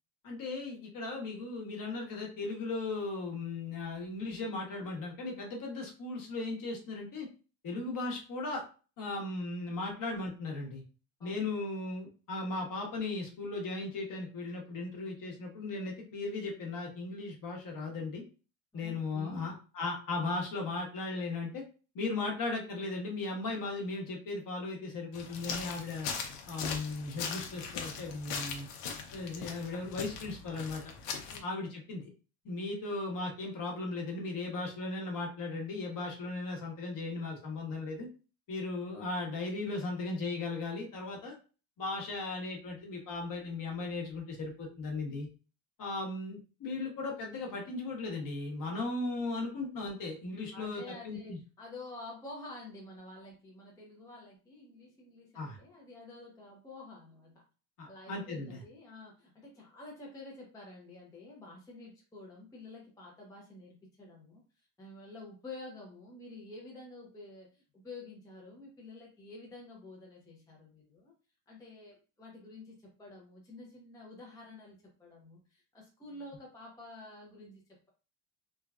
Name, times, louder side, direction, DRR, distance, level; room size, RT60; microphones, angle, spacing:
voice 1, 0.2-7.3 7.6-8.6 9.0-10.8 11.2-18.2 18.7-21.6 21.9-26.1 26.5-28.7 29.1-30.8 31.4-32.1 32.4-38.1 38.5-41.3 41.8-45.3 45.8-51.4 55.3-55.6 57.8-58.6, left 3 dB, 40° left, 0 dB, 1.1 m, -37 dB
voice 2, 18.7-19.5 31.3-31.5 50.5-57.4 57.9-64.4 64.8-71.1 71.5-77.6, left 2 dB, 10° left, -3 dB, 0.5 m, -49 dB
sound 1, 25.1-31.4, left 6 dB, 80° left, 0.8 m, -40 dB
3.3 x 2.2 x 2.4 m, 0.35 s
cardioid pair, 115°, 49 cm